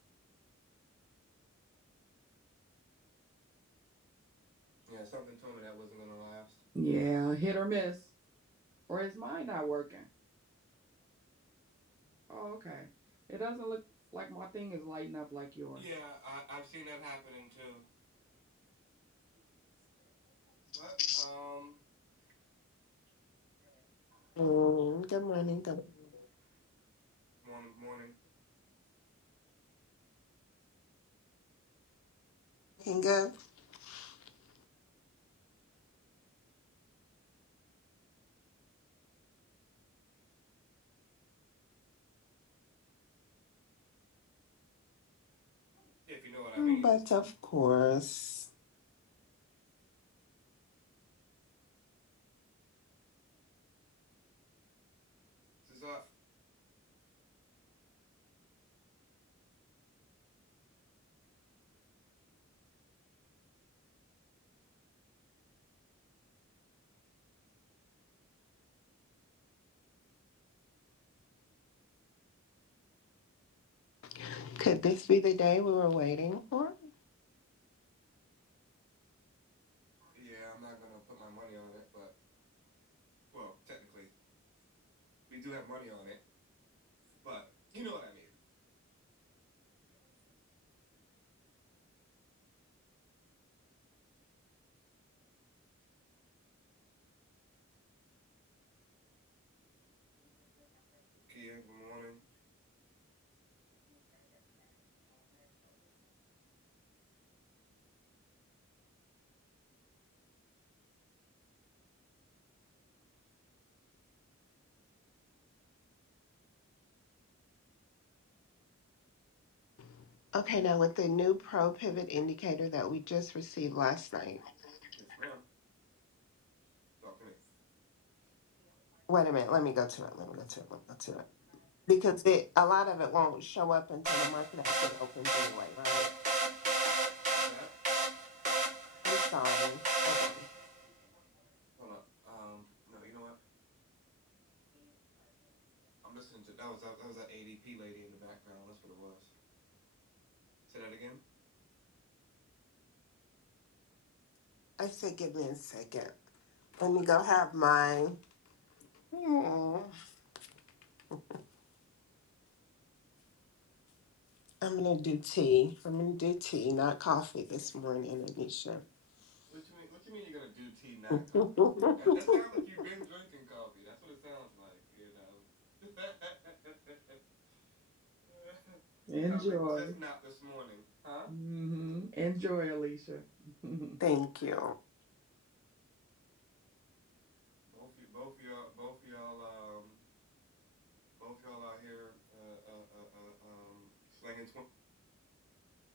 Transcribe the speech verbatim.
Yeah, something told me that wasn't gonna last. Yeah, hit or miss. Or is mine not working? Oh, okay. It doesn't look like my thing is lighting up like yours. Yeah, I, I've seen that happening too. But, um. Mm, good morning. Good morning. Morning. Good. If you know what I mean. But of course. This is up. Could this be the day we were waiting for? Yeah, I'm not going to put my money on it, but, well, technically, we do have money on it, but you know what I mean. Kia, good morning. Okay, now with the new Pro Pivot indicator that we just received last night. Yes, ma'am. Talk to me. Wait a minute, let me go to it. Let me go to it. Let me go to it. Because it, a lot of it won't show up until the market actually opens anyway, right? I'm sorry. Hold on. Hold up. Um, no, you know what? I'm listening to that was that was that A D P lady in the background. That's what it was. Say that again. I said, give me a second. Let me go have my. Hmm. I'm gonna do tea. I'm gonna do tea, not coffee this morning, Anisha. What you mean? What you mean you're gonna do tea, not coffee? That sounds like you've been drinking coffee. That's what it sounds like, you know. Enjoy. Just not this morning, huh? Mm-hmm. Enjoy, Alicia. Thank you. Both you, both y'all, both y'all, um, both y'all out here, uh, uh, uh, uh um, slinging twenty.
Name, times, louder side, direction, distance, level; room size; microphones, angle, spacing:
voice 1, 4.9-6.5 15.5-17.9 20.0-20.1 20.7-21.8 23.6-23.8 24.1-24.4 24.8-24.9 27.4-28.2 45.7-46.9 55.6-56.1 80.0-82.1 83.3-84.1 85.3-86.2 87.2-88.3 90.0-90.1 100.5-101.0 101.3-102.2 103.9-104.7 105.1-105.9 124.4-124.5 124.9-125.4 127.0-127.4 128.6-129.0 131.0-131.2 131.5-131.7 134.2-134.6 136.7-137.7 138.9-139.3 140.6-141.5 141.8-143.4 144.7-145.3 145.8-149.3 150.7-151.2 157.8-158.0 169.5-171.5 171.8-175.4 175.8-177.2 177.4-177.6 178.2-178.8 179.3-181.3 187.7-190.0 191.1-194.6, equal, 55° right, 1.5 m, -50 dB
voice 2, 6.7-8.1 8.9-10.1 12.3-12.9 13.3-13.8 14.1-15.8 179.1-179.9 181.3-184.0, right 2 dB, 15° right, 0.3 m, -36 dB
voice 3, 24.4-25.8 26.1-26.3 32.8-33.3 33.8-34.1 46.6-48.4 74.1-76.7 119.8-119.9 120.3-124.8 129.1-131.2 131.9-136.1 139.0-140.4 154.8-156.1 156.7-158.2 159.1-160.1 161.1-161.4 164.6-168.8 171.1-172.4 184.0-184.7, left 7 dB, 75° left, 0.3 m, -31 dB
sound 1, 134.1-140.7, right 2 dB, 35° right, 0.8 m, -33 dB
3.5 x 2.0 x 2.4 m
head